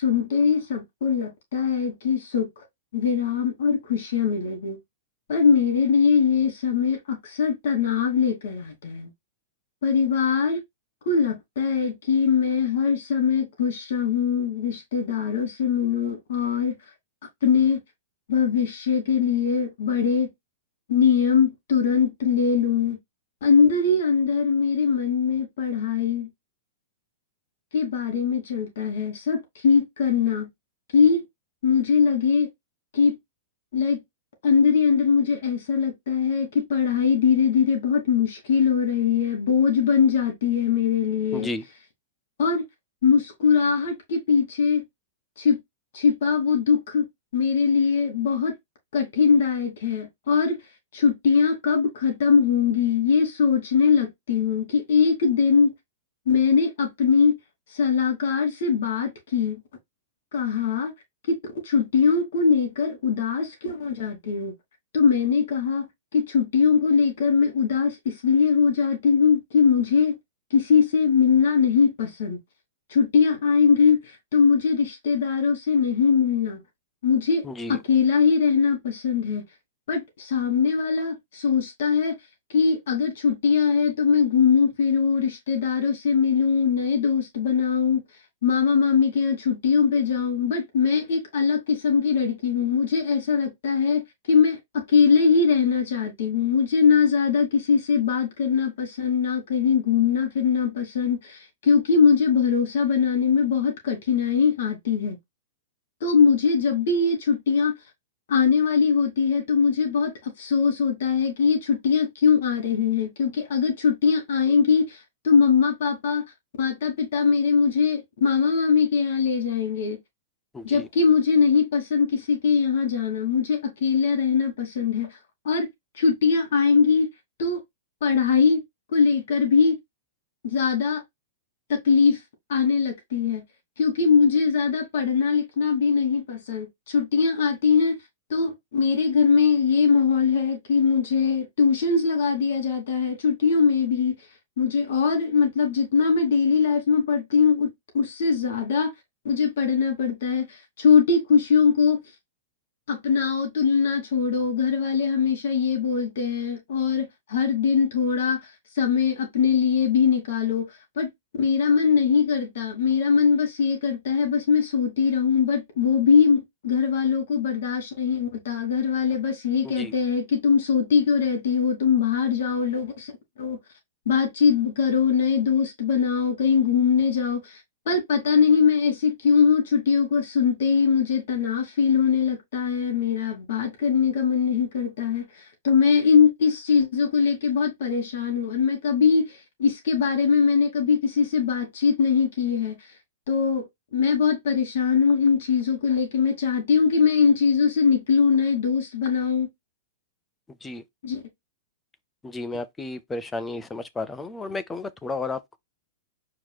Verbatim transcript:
सुनते ही सबको लगता है कि सुख, विराम और खुशियां मिलेगी, पर मेरे लिए ये समय अक्सर तनाव लेकर आता है। परिवार को लगता है कि मैं हर समय खुश रहूं, रिश्तेदारों से मिलूं और अपने भविष्य के लिए बड़े नियम तुरंत ले लूं। अंदर ही अंदर मेरे मन में पढ़ाई के बारे में चलता है, सब ठीक करना, कि मुझे लगे कि लाइक अंदर ही अंदर मुझे ऐसा लगता है कि पढ़ाई धीरे धीरे बहुत मुश्किल हो रही है, बोझ बन जाती है मेरे लिए। जी। और मुस्कुराहट के पीछे छिप छिपा वो दुख मेरे लिए बहुत कठिनदायक है। और छुट्टियां कब खत्म होंगी ये सोचने लगती हूँ कि एक दिन मैंने अपनी सलाहकार से बात की, कहा कि तुम छुट्टियों को लेकर उदास क्यों हो जाती हो? तो मैंने कहा कि छुट्टियों को लेकर मैं उदास इसलिए हो जाती हूँ कि मुझे किसी से मिलना नहीं पसंद। छुट्टियां आएंगी तो मुझे रिश्तेदारों से नहीं मिलना, मुझे जी। अकेला ही रहना पसंद है। बट सामने वाला सोचता है कि अगर छुट्टियां हैं तो मैं घूमूं फिरूं, रिश्तेदारों से मिलूं, नए दोस्त बनाऊं, मामा मामी के यहाँ छुट्टियों पे जाऊं। बट मैं एक अलग किस्म की लड़की हूँ, मुझे ऐसा लगता है कि मैं अकेले ही रहना चाहती हूँ। मुझे ना ज्यादा किसी से बात करना पसंद, ना कहीं घूमना फिरना पसंद, क्योंकि मुझे भरोसा बनाने में बहुत कठिनाई आती है। तो मुझे जब भी ये छुट्टियां आने वाली होती है तो मुझे बहुत अफसोस होता है कि ये छुट्टियां क्यों आ रही हैं, क्योंकि अगर छुट्टियां आएंगी तो मम्मा पापा, माता पिता मेरे मुझे मामा मामी के यहाँ ले जाएंगे, जी। जबकि मुझे नहीं पसंद किसी के यहाँ जाना, मुझे अकेला रहना पसंद है। और छुट्टियां आएंगी तो पढ़ाई को लेकर भी ज्यादा तकलीफ आने लगती है, क्योंकि मुझे ज्यादा पढ़ना लिखना भी नहीं पसंद। छुट्टियां आती हैं तो मेरे घर में ये माहौल है कि मुझे ट्यूशन्स लगा दिया जाता है छुट्टियों में भी। मुझे और मतलब जितना मैं डेली लाइफ में पढ़ती हूँ उत- उससे ज्यादा मुझे पढ़ना पड़ता है। छोटी खुशियों को अपनाओ, तुलना छोड़ो, घर वाले हमेशा ये बोलते हैं, और हर दिन थोड़ा समय अपने लिए भी निकालो। बट मेरा मन नहीं करता, मेरा मन बस ये करता है बस मैं सोती रहूं। बट वो भी घर वालों को बर्दाश्त नहीं होता। घर वाले बस ये जी। कहते हैं कि तुम सोती क्यों रहती हो, तुम बाहर जाओ, लोगों से मिलो, बातचीत करो, नए दोस्त बनाओ, कहीं घूमने जाओ। पर पता नहीं मैं ऐसे क्यों हूँ, छुट्टियों को सुनते ही मुझे तनाव फील होने लगता है, मेरा बात करने का मन नहीं करता है। तो मैं इन इस चीज़ों को लेके बहुत परेशान हूँ, और मैं कभी इसके बारे में मैंने कभी किसी से बातचीत नहीं की है। तो मैं बहुत परेशान हूँ इन चीज़ों को लेके। मैं चाहती हूँ कि मैं इन चीज़ों से निकलूँ, नए दोस्त बनाऊँ। जी। जी। जी, मैं आपकी परेशानी समझ पा रहा हूँ और मैं कहूँगा थोड़ा और आप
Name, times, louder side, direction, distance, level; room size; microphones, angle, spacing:
voice 1, 0.0-2.6 2.9-4.8 5.3-9.1 9.8-10.6 11.1-16.7 17.4-17.8 18.3-20.3 20.9-23.0 23.4-26.3 27.7-30.5 30.9-31.2 31.6-32.5 32.9-33.2 33.7-34.0 34.4-41.5 42.4-42.7 43.0-44.8 45.4-45.6 45.9-47.1 47.3-48.6 48.9-50.6 50.9-55.7 56.3-57.4 57.7-59.6 60.3-60.9 61.3-61.4 61.6-64.5 64.9-70.2 70.5-72.4 72.9-74.0 74.3-76.6 77.0-79.4 79.9-82.2 82.5-88.0 88.4-105.2 106.0-107.8 108.3-115.0 115.2-116.2 116.6-120.0 120.6-125.1 125.4-125.7 126.0-127.1 127.4-127.6 128.0-128.6 128.9-129.8 130.4-131.0 131.7-132.2 132.5-133.4 133.8-138.0 138.3-144.2 144.6-148.9 149.2-152.0 152.9-158.4 158.8-160.7 161.0-173.1 173.4-173.6 174.1-177.6 177.9-189.3 189.6-192.7 193.3-199.5 201.0-201.2, left 6 dB, 65° left, 2.7 m, -21 dB
voice 2, 202.3-205.6, left 3 dB, 10° left, 0.4 m, -32 dB
4.7 x 2.8 x 4.0 m
supercardioid pair, 170°, 0 cm